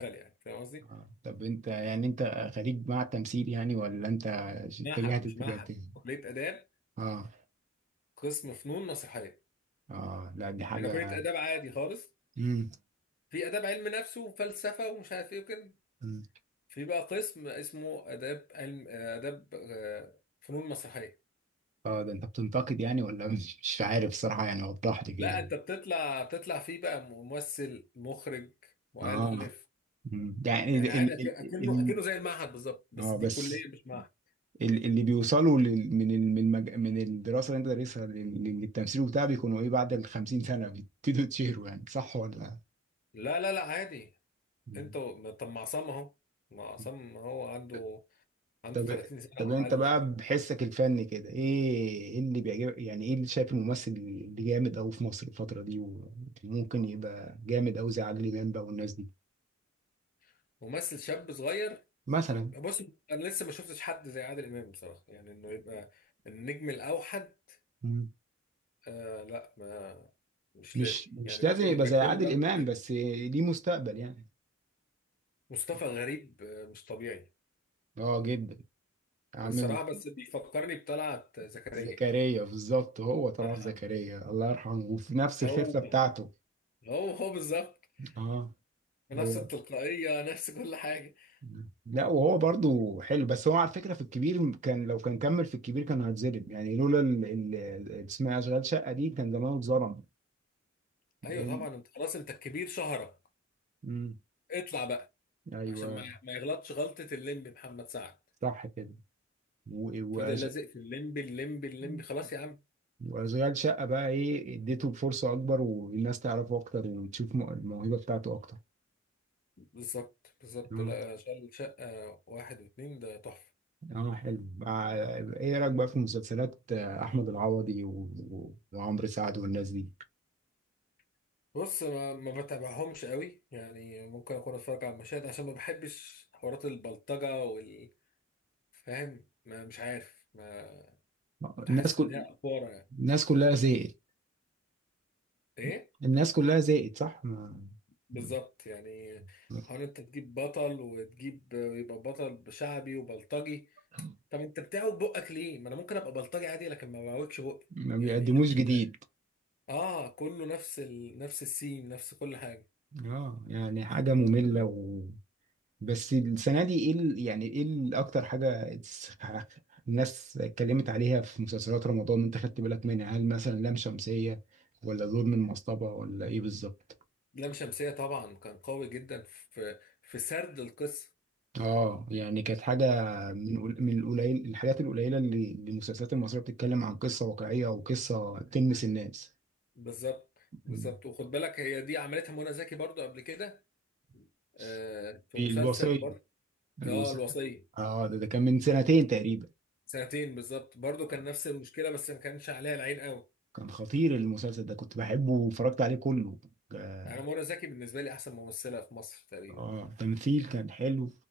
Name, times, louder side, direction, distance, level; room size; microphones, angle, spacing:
voice 1, 0.0-0.8 4.8-5.7 6.0-6.6 8.2-9.4 10.7-12.1 13.3-15.7 16.7-20.1 20.4-21.1 25.2-28.5 28.9-29.6 30.7-34.1 43.1-44.1 44.7-46.1 46.5-48.0 48.6-49.9 60.6-61.8 62.5-65.9 66.3-67.3 68.8-70.1 70.5-71.0 71.3-72.8 75.5-77.2 79.4-82.0 83.4-83.8 85.4-85.9 86.8-87.7 89.1-91.4 101.2-103.1 104.5-105.1 105.7-108.1 110.1-112.6 119.6-120.1 120.4-123.4 131.5-137.9 138.9-140.9 141.6-142.8 145.6-145.9 148.1-153.6 154.3-157.6 158.0-158.8 159.7-162.6 177.3-181.1 189.8-190.2 190.6-193.6 194.1-194.3 194.5-196.2 196.8-197.6 199.9-203.2 207.1-209.7, left 3 dB, 45° left, 0.5 m, -38 dB
voice 2, 0.9-5.8 7.0-7.3 9.9-11.2 12.4-12.8 16.0-16.2 21.8-25.3 29.0-29.5 30.0-31.9 33.0-33.6 34.6-42.6 44.7-44.9 46.8-46.9 48.7-49.0 49.4-59.1 62.1-62.6 67.8-68.1 70.7-74.2 78.0-78.6 79.3-79.8 81.8-86.3 88.2-88.5 89.1-89.4 91.4-100.0 101.3-101.7 103.8-104.2 105.5-106.1 108.4-109.0 109.7-110.5 111.8-112.0 113.0-118.6 120.7-120.9 123.8-129.9 141.4-142.2 143.0-143.9 145.6-145.7 146.0-147.7 148.1-148.3 149.5-149.7 154.0-154.1 157.8-159.0 162.9-165.2 165.8-169.4 169.9-174.4 174.8-176.7 181.5-189.3 190.7-190.9 194.6-194.8 195.4-196.0 196.8-197.1 197.8-199.5 203.5-206.4 206.7-207.1 209.6-211.1, right 3 dB, 35° right, 0.4 m, -30 dB
2.3 x 2.1 x 3.7 m
head